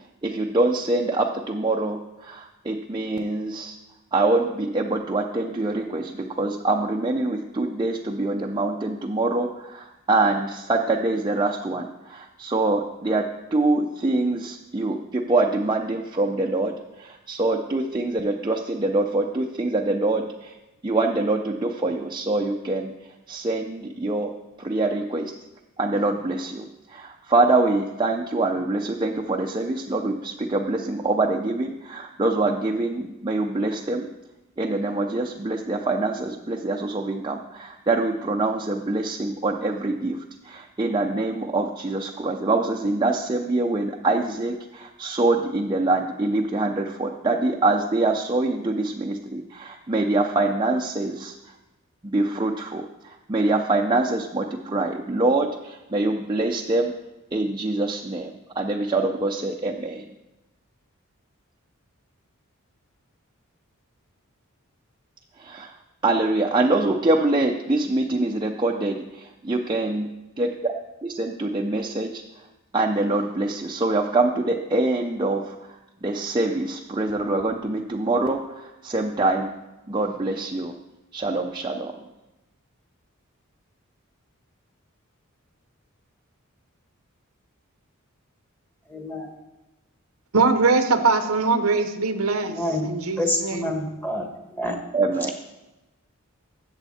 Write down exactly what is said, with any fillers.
If you don't send after tomorrow, it means I won't be able to attend to your request, because I'm remaining with two days to be on the mountain tomorrow, and Saturday is the last one. So there are two things you people are demanding from the Lord. So two things that you're trusting the Lord for, two things that the Lord you want the Lord to do for you. So you can send your prayer request, and the Lord bless you. Father, we thank you and we bless you. Thank you for the service. Lord, we speak a blessing over the giving. Those who are giving, may you bless them in the name of Jesus. Bless their finances, bless their source of income. That we pronounce a blessing on every gift in the name of Jesus Christ. The Bible says in that same year when Isaac sowed in the land, he lived a hundredfold. Daddy, as they are sowing into this ministry, may their finances be fruitful. May their finances multiply. Lord, may you bless them in Jesus' name. And every child of God say amen. Hallelujah. And those who came late, this meeting is recorded. You can take that, listen to the message, and the Lord bless you. So we have come to the end of the service. Praise the Lord. We're going to meet tomorrow, same time. God bless you. Shalom, shalom. Amen. More grace, Apostle. More grace. Be blessed. In Jesus' name. Amen.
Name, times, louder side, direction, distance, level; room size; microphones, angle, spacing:
voice 1, 0.2-3.8 4.1-20.6 20.8-25.3 25.8-34.1 34.6-51.5 52.0-56.9 57.3-60.1 65.4-65.8 66.0-70.1 70.4-70.7 71.0-72.2 72.7-79.5 79.9-80.8 81.1-82.0 94.9-95.3, right 2 dB, 20° right, 0.5 m, -25 dB
voice 2, 88.9-89.3 92.5-92.9 93.2-94.3 94.6-94.7, left 1 dB, 10° left, 1.3 m, -27 dB
voice 3, 90.3-92.6 92.8-93.8, right 4 dB, 90° right, 0.9 m, -21 dB
14.0 x 8.0 x 4.3 m
head